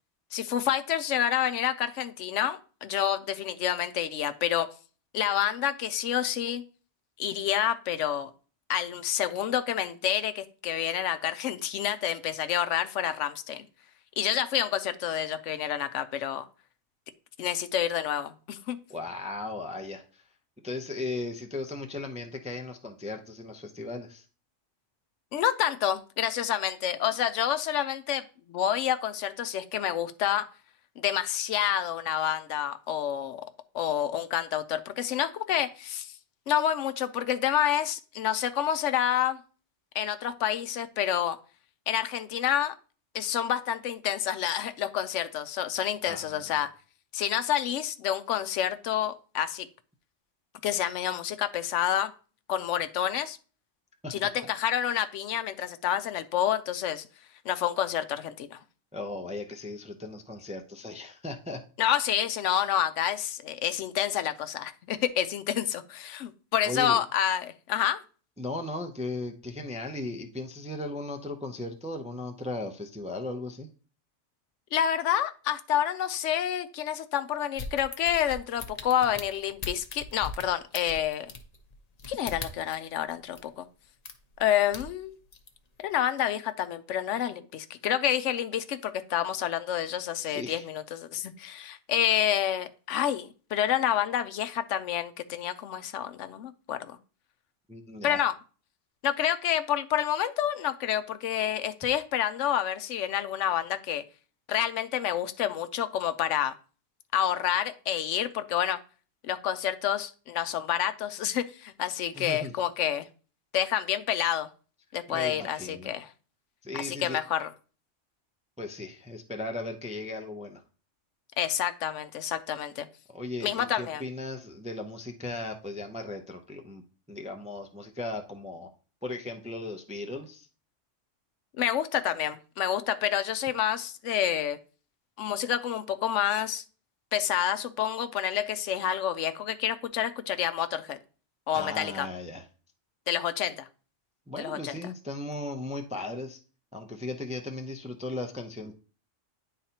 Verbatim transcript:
Si Foo Fighters llegara a venir acá a Argentina, yo definitivamente iría, pero la banda que sí o sí iría, pero al segundo que me entere que, que vienen acá a Argentina, te empezaría a ahorrar fuera Rammstein. Y yo ya fui a un concierto de ellos que vinieron acá, pero t- necesito ir de nuevo. Wow, vaya. Entonces, eh, sí te gusta mucho el ambiente que hay en los conciertos y en los festivales. No tanto, graciosamente. O sea, yo solamente voy a conciertos si es que me gusta demasiado una banda o, o un cantautor, porque si no es como que no voy mucho, porque el tema es, no sé cómo será en otros países, pero en Argentina son bastante intensas la- los conciertos, son, son intensos, o Ah, sea, si no salís de un concierto así que sea medio música pesada, con moretones, si no te encajaron una piña mientras estabas en el pogo, entonces no fue un concierto argentino. oh, vaya que sí disfrutan los conciertos allá. No, sí, sí, no, no, acá es, es intensa la cosa, es intenso. Por eso, Oye, ah, ajá. no, no, qué, qué genial. ¿Y, y piensas ir a algún otro concierto, alguna otra festival o algo así? La verdad, hasta ahora no sé quiénes están por venir. Creo que dentro de poco va a venir Limp Bizkit. No, perdón. Eh, ¿quiénes eran los que van a venir ahora dentro de poco? Eh, era una banda vieja también, pero no era Limp Bizkit. Creo que dije Limp Bizkit porque estábamos hablando de ellos hace diez Sí. minutos. Eh, ay, pero era una banda vieja también que tenía como esa onda, no me acuerdo. Mm, Pero ya. no, no creo que, por, por el momento no creo, porque estoy esperando a ver si viene alguna banda que realmente me guste mucho como para ahorrar e ir, porque bueno, los conciertos no son baratos, así que es como que te dejan bien pelado después Me de ir, así imagino. que, Sí, así sí, que sí. mejor. Pues sí, esperar a ver que llegue algo bueno. Exactamente, exactamente. Oye, Mismo ¿y qué también. opinas de la música, pues llama retro, cl- digamos, música como, por ejemplo, los Beatles? Me gusta también, me gusta, pero yo soy más de música como un poco más pesada, supongo. Ponerle que si es algo viejo que quiero escuchar, escucharía Motorhead o Ah, Metallica, ya. de los ochenta, de los Bueno, pues sí, ochenta. están muy, muy padres. Aunque fíjate que yo también disfruto las canciones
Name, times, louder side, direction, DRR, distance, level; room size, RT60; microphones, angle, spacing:
voice 1, 0.3-4.7 5.1-6.6 7.2-8.3 8.7-13.6 14.2-16.4 17.4-18.8 25.3-28.2 28.5-30.4 31.0-33.4 33.7-36.1 36.5-39.4 39.9-41.4 41.9-42.7 43.1-46.7 47.1-49.7 50.6-52.1 52.5-53.4 54.1-57.0 57.5-58.6 61.8-68.0 74.7-81.3 82.1-83.7 84.4-85.2 85.8-97.0 98.0-98.3 99.0-104.0 104.5-106.5 107.1-108.8 109.2-113.1 113.5-114.5 114.9-116.1 116.8-117.5 121.4-122.9 123.4-124.0 131.6-134.6 135.2-136.6 137.1-141.0 141.5-142.1 143.1-143.6 144.4-144.8, left 10 dB, 85° left, 11 dB, 0.9 m, -28 dB
voice 2, 18.9-20.2 20.6-24.3 46.0-46.6 54.0-54.3 58.9-61.6 66.6-67.0 68.4-73.7 90.3-90.7 97.7-98.2 112.1-112.5 115.1-116.0 116.6-117.2 118.6-120.6 123.1-126.8 127.1-128.7 129.0-130.5 141.5-142.5 144.3-146.4 146.7-148.7, left 2 dB, 10° right, 4 dB, 0.3 m, -37 dB
sound 1, 77.6-82.9 83.3-83.4 84.1-84.4 84.7-85.5 85.9-86.0, left 3 dB, 40° left, 0.7 m, -40 dB
10.0 x 3.9 x 2.8 m, 0.38 s
omnidirectional pair, 1.2 m